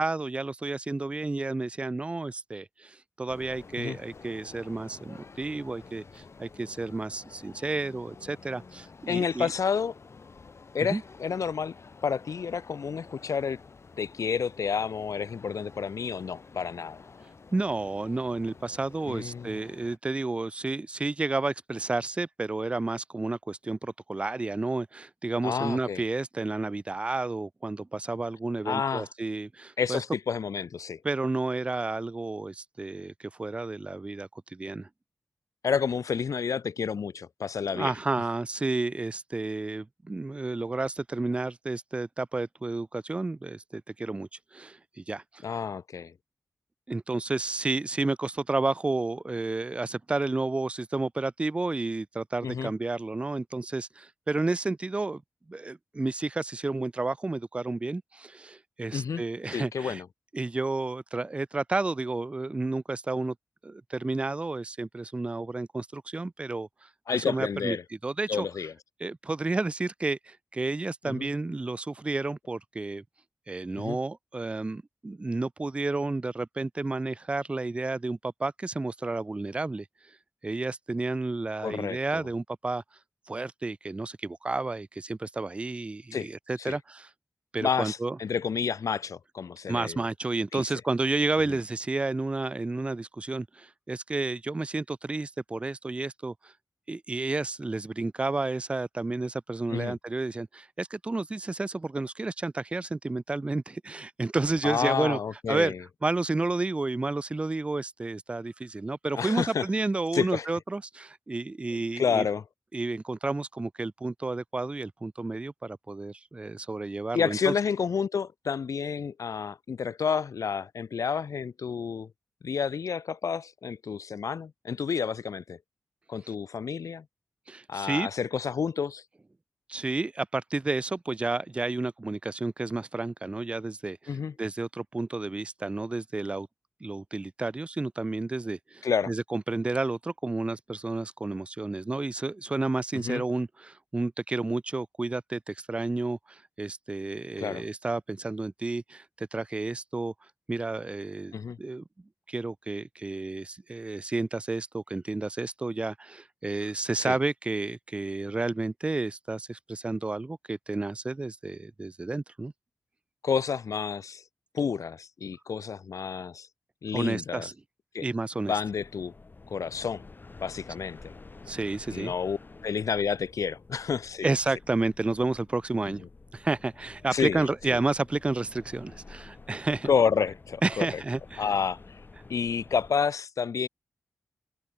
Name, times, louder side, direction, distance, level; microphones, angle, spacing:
voice 1, 0.0-9.5 10.9-11.0 17.5-30.0 31.0-34.9 37.7-45.5 46.9-55.2 55.5-60.0 60.3-63.3 63.6-67.8 68.0-68.5 69.0-73.0 73.5-79.9 80.4-82.8 83.3-87.1 87.5-88.2 89.7-96.5 96.9-105.2 105.5-105.7 106.0-112.2 112.7-117.5 127.5-128.1 129.7-136.5 136.8-150.1 150.5-151.8 152.3-162.5 166.9-167.5 168.0-168.5 171.5-172.1 174.2-179.9 180.6-181.5, right 3 dB, 20° right, 0.4 m, -31 dB
sound 1, 3.3-20.0, left 4 dB, 50° left, 5.3 m, -50 dB
voice 2, 9.1-9.9 10.7-11.8 12.0-13.6 14.0-17.0 19.1-19.5 25.4-26.0 28.6-29.1 29.8-31.0 35.6-37.9 45.4-46.1 52.4-52.7 58.9-59.2 59.5-60.1 67.1-67.8 68.3-68.7 71.1-71.3 73.8-74.0 81.6-82.2 86.1-86.3 86.6-86.8 87.6-90.0 90.5-90.6 99.7-100.0 104.6-105.8 109.1-109.7 110.1-110.5 111.7-112.4 117.1-122.1 122.4-125.6 126.1-127.0 127.7-129.0 134.1-134.3 138.8-139.1 142.9-143.2 147.4-147.6 151.3-151.6 157.0-157.2 163.2-164.2 164.5-166.5 166.8-167.5 167.9-168.0 168.5-169.1 169.5-170.1 170.4-171.1 171.9-172.4 172.6-174.3 175.8-175.9 177.1-177.8 179.8-181.0 181.4-181.8 182.3-183.7, left 6 dB, 70° left, 0.6 m, -30 dB
sound 2, 168.6-182.9, left 3 dB, 35° left, 2.3 m, -50 dB
wide cardioid pair, 155°, 6 cm